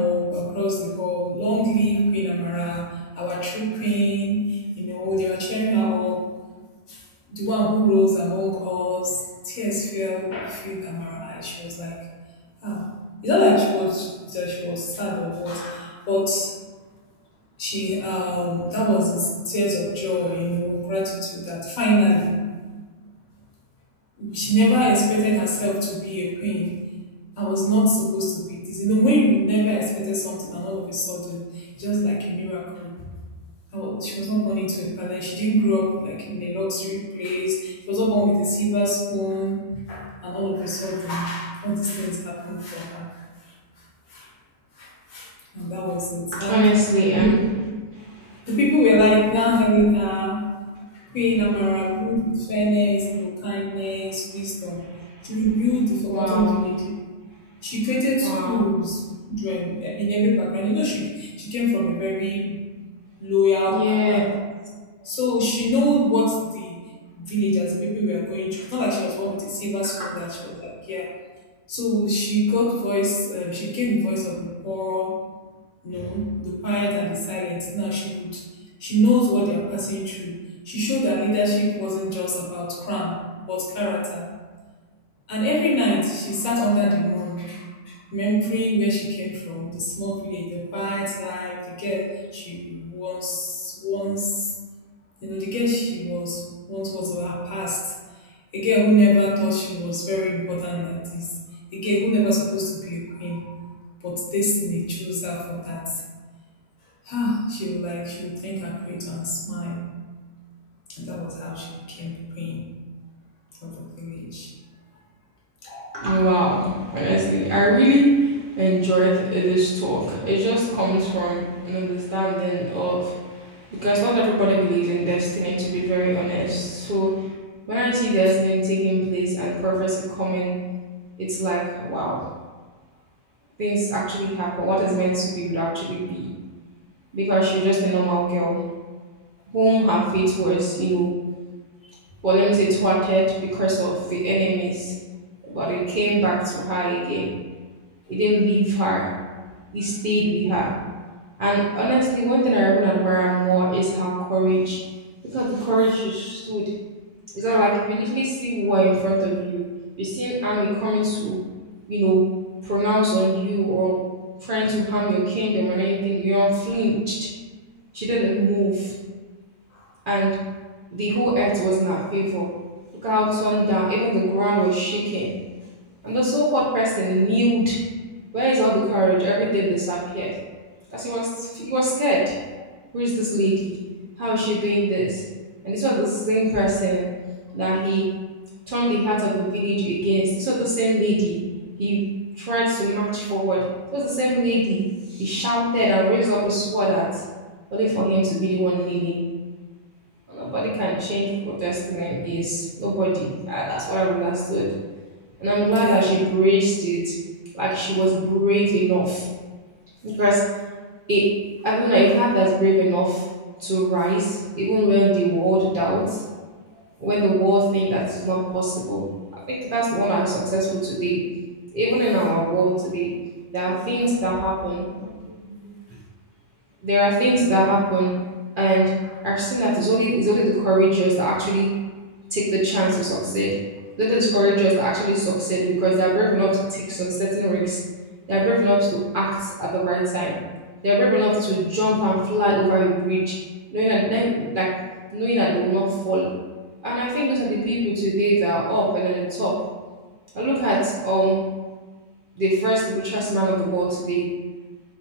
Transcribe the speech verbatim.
across the hall. Long live Queen Amara, our true queen. You know, they are cheering her up. The one who rose among us. Tears fell, filled Amara eyes. She was like, ah. It's not like she was that she was sad or what, but she um that was tears of joy, you know, gratitude that finally she never expected herself to be a queen. I was not supposed to be this. You know, when you never expected something and all of a sudden, it's just like a miracle. Was, she was not born into a palace. She didn't grow up like in a luxury place. She was not born with a silver spoon, and all of a sudden, all these things happened for her. And that was it. Honestly, um, the people were like, nah, Helena, Queen Amara, good fairness, you know, kindness, wisdom, to rebuild the forgotten wow. community. She created schools wow. in every background. You know, she, she came from a very loyal yeah. background. So she knows what the villagers, the people were going through. It's not like she was one with the silver spoon that she was like, yeah. So she got voice, um, she became the voice of the poor, you know, the quiet and the silent. Now she could, she knows what they are passing through. She showed that leadership wasn't just about crown, but character. And every night she sat under the moon, remembering where she came from, the small village, the quiet life, the girl she was once, you know, the girl she was once was her past. A girl who never thought she was very important like this. A girl who never supposed to be a queen, but destiny chose her for that. Ah, she would like, she would thank her creator and smile. And that was how she became the queen of the village. Wow, honestly, I really enjoyed this talk. It just comes from an understanding of, because not everybody believes in destiny, to be very honest. So when I see destiny taking place and prophecy coming, it's like, wow, things actually happen. What is meant to be would actually be. Because she's just a normal girl whom her fate was, you know, well, let me say thwarted because of the enemies. But it came back to her again. It didn't leave her. It stayed with her. And honestly, one thing I even admire more is her courage. Because the courage she stood. It's not like if you literally see war in front of you, you see an army coming to, you know, pronounce on you or trying to harm your kingdom or anything, you're unflinched. She didn't move. And the whole earth was in her favor. Look how sundown, even the ground was shaking. And the so-called person kneeled. Where is all the courage? Everything disappeared. Because he was he was scared. Who is this lady? How is she doing this? And this was the same person that he turned the heart of the village against. This was the same lady he tried to march forward. It was the same lady he shouted and raised up his sword at, only for him to be the one leading. Nobody can change what destiny is. Nobody. Uh, That's what I understood. And I'm glad that she embraced it, like she was brave enough. Because it, I don't know, if had that's brave enough to rise, even when the world doubts, when the world thinks that it's not possible. I think that's what I'm successful today. Even in our world today, there are things that happen. There are things that happen, and I've seen that it's only, it's only the courageous that actually take the chance to succeed. Let the courageous that actually succeed because they are brave enough to take some certain risks. They are brave enough to act at the right time. They are brave enough to jump and fly over a bridge, knowing that, them, like, knowing that they will not fall. And I think those are the people today that are up and at the top. I look at um the first richest man of the world today.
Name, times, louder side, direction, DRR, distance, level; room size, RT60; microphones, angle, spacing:
voice 1, 0.0-6.3 6.9-7.0 7.3-12.0 12.6-12.9 13.2-16.5 17.6-22.3 24.2-26.9 27.4-33.1 33.7-43.1 44.1-44.3 44.8-46.8 47.1-47.6 48.4-50.5 51.1-54.8 55.3-56.9 57.6-59.0 59.3-62.6 63.2-64.4 65.0-66.7 67.1-71.1 71.7-75.2 75.8-78.4 78.8-80.3 80.7-84.3 85.3-94.5 95.2-97.9 98.5-101.4 101.7-103.5 104.0-105.9 107.1-109.9 110.9-112.7 113.6-114.5 115.6-116.0 157.5-157.6 205.7-206.1, equal, 75° left, -4 dB, 1.3 m, -24 dB
voice 2, 46.3-47.4 56.1-56.6 58.2-58.6 63.7-64.2 115.9-127.3 127.7-130.6 131.2-132.2 133.6-136.3 137.1-138.6 139.5-141.1 142.2-144.9 145.5-147.3 148.1-149.1 149.7-150.7 151.4-154.8 155.2-156.7 157.3-159.7 160.0-161.4 161.9-162.2 162.6-164.0 164.4-167.3 167.9-168.9 170.1-170.4 170.9-172.5 173.0-175.3 176.0-177.8 178.3-180.3 180.9-182.3 182.9-183.8 184.2-185.2 185.6-187.1 187.5-188.1 188.7-191.4 191.8-192.0 192.4-194.8 195.1-197.2 197.7-199.2 200.3-204.6 205.4-207.1 207.5-209.2 210.0-210.4 211.1-211.3 211.6-213.3 213.6-216.2 217.0-219.0 219.5-221.2 221.7-223.1 223.5-225.7 226.8-228.1 228.6-228.9 229.2-231.8 232.3-233.6 234.0-237.8 238.3-240.3 240.8-243.4 243.7-244.7 245.1-246.3 246.8-249.6 250.3-251.4 252.4-254.3, right 1 dB, 55° right, -7 dB, 0.6 m, -22 dB
3.6 x 2.8 x 2.8 m, 1.4 s
omnidirectional pair, 1.4 m